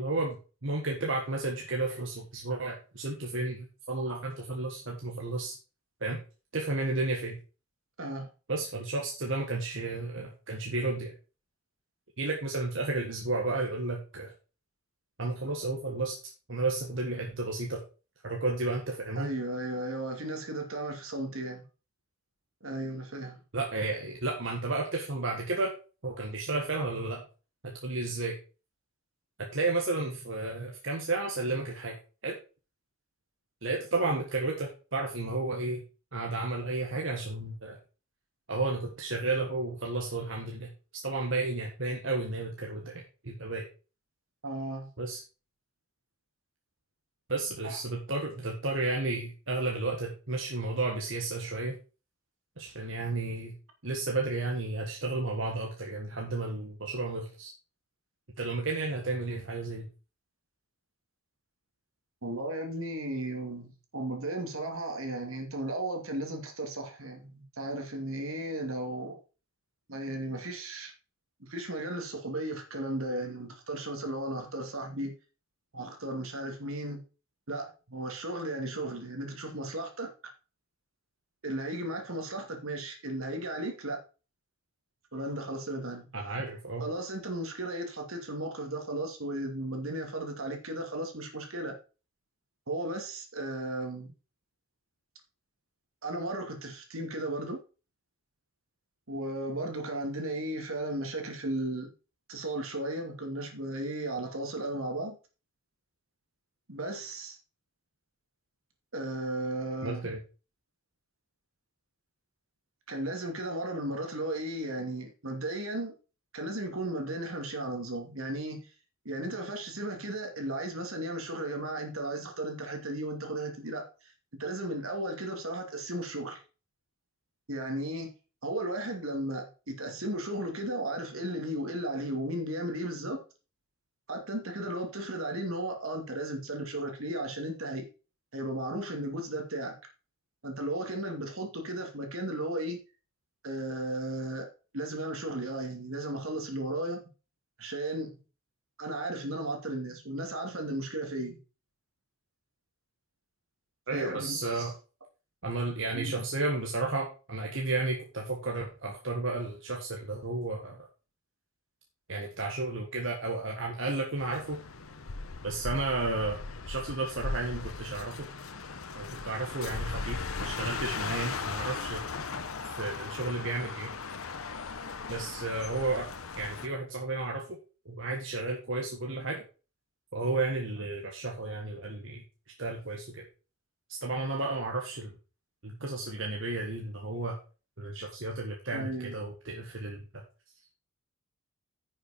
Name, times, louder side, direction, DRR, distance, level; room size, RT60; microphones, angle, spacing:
voice 1, 0.0-5.6 6.0-6.2 6.5-7.4 8.5-11.1 12.2-14.3 15.2-16.2 16.5-17.8 18.2-19.3 23.5-25.7 26.0-27.2 27.6-28.4 29.4-32.0 32.2-32.4 33.6-35.8 36.1-37.8 38.5-40.7 41.0-43.7 45.0-45.2 47.3-51.7 52.6-53.6 53.8-57.5 58.4-59.9 86.1-86.9 109.8-110.2 153.9-154.7 155.4-160.9 162.1-164.6 165.4-166.4 166.7-168.3 168.9-172.0 172.6-173.9 175.1-176.1 176.3-177.4 177.8-179.4 180.1-182.2 182.6-183.2 183.9-185.1 185.6-187.4 187.8-190.2, right 2 dB, 65° right, 0 dB, 1.7 m, -32 dB
voice 2, 8.0-8.3 19.2-21.7 22.6-23.4 44.4-44.9 47.6-47.8 62.2-69.2 69.9-70.9 71.4-75.1 75.7-77.0 77.5-80.1 81.4-84.0 85.1-86.4 86.8-91.8 92.7-94.1 96.0-97.6 99.1-101.9 102.3-105.2 106.7-107.4 108.9-110.1 112.9-115.9 116.3-118.7 119.0-124.1 124.4-126.4 127.5-128.1 128.4-133.2 134.1-137.9 138.3-139.8 140.4-142.8 143.4-147.0 147.6-148.1 148.8-151.4 153.9-154.7 155.9-156.2 188.7-189.2, right 1 dB, 80° right, 4 dB, 2.5 m, -35 dB
sound 1, 164.2-176.7, left 4 dB, 80° left, 0.9 m, -38 dB
9.9 x 6.5 x 4.3 m, 0.33 s
head